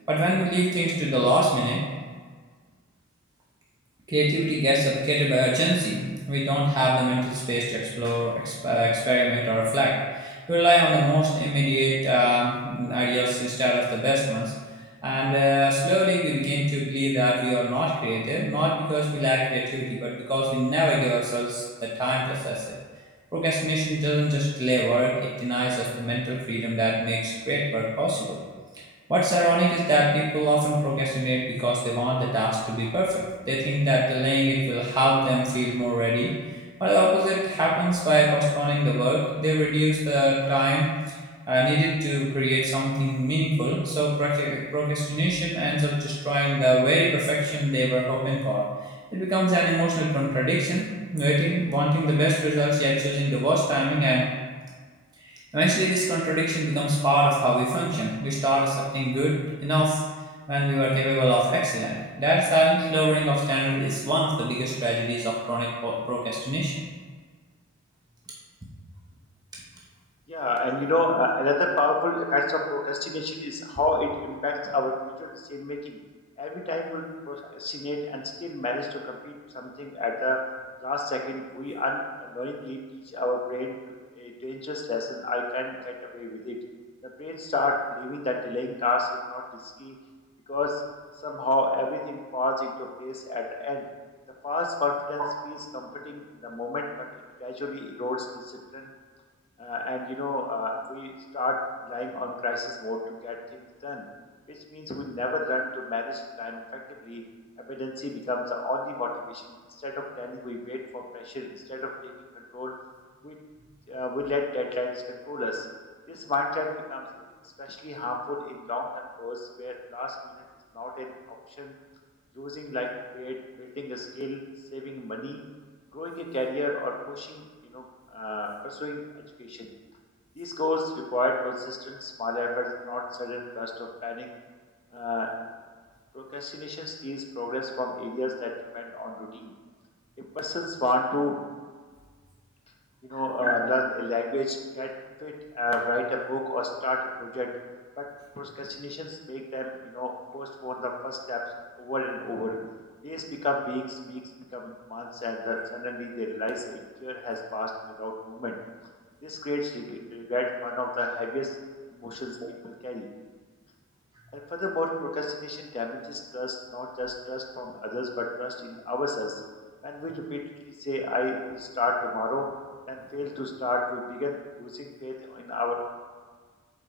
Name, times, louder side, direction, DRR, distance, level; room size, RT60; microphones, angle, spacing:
voice 1, 0.1-1.8 4.1-14.5 15.0-22.6 23.3-28.4 28.7-41.2 41.5-54.3 55.3-59.4 59.6-60.0 60.5-66.8 143.4-143.5, right 1 dB, 20° right, -4 dB, 0.8 m, -24 dB
voice 2, 70.3-76.0 76.4-80.4 80.8-83.7 84.2-86.6 87.2-89.9 90.5-90.8 91.2-93.8 94.4-96.8 97.4-98.9 99.6-104.0 104.5-107.2 107.6-109.4 109.8-111.9 112.5-112.7 113.2-113.4 113.9-115.7 116.1-117.0 117.6-118.9 119.2-120.2 120.7-121.1 121.6-121.7 122.3-124.4 124.7-125.4 125.9-127.8 128.1-129.0 129.4-129.7 130.4-134.3 134.9-135.3 136.1-139.5 140.3-141.4 143.0-144.9 145.2-147.5 148.0-148.1 148.4-151.4 151.8-152.6 153.0-154.2 154.5-157.7 158.0-158.6 159.2-161.6 161.9-163.1 164.5-169.4 169.8-172.5 172.9-175.9, left 2 dB, 30° left, 2 dB, 0.8 m, -31 dB
7.5 x 4.6 x 3.8 m, 1.5 s
head